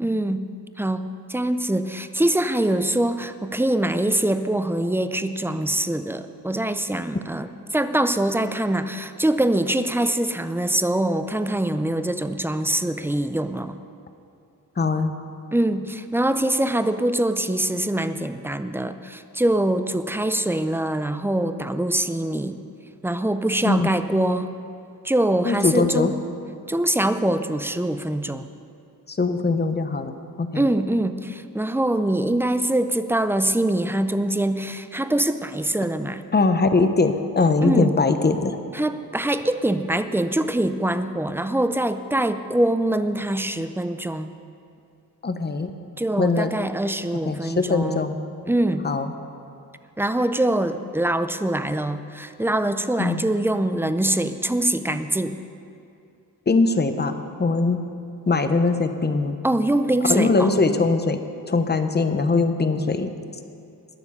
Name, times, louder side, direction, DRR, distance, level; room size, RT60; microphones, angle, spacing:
voice 1, 0.0-0.4 0.8-13.8 15.5-22.6 23.0-24.5 25.0-26.2 26.7-28.5 30.5-36.2 37.6-37.9 38.7-44.3 46.0-48.1 48.5-48.9 50.0-55.4 59.4-60.5, right 1 dB, 5° right, 10 dB, 0.4 m, -23 dB
voice 2, 14.8-15.1 23.6-23.9 25.4-26.1 29.1-30.1 30.4-30.7 36.3-38.6 45.2-45.7 46.2-46.5 47.2-48.2 48.8-49.1 53.0-53.2 56.5-57.1 57.4-57.9 58.3-59.4 60.1-61.2 61.5-63.1, left 3 dB, 30° left, 8 dB, 0.8 m, -21 dB
21.0 x 7.1 x 5.5 m, 2.6 s
wide cardioid pair, 130°, 36 cm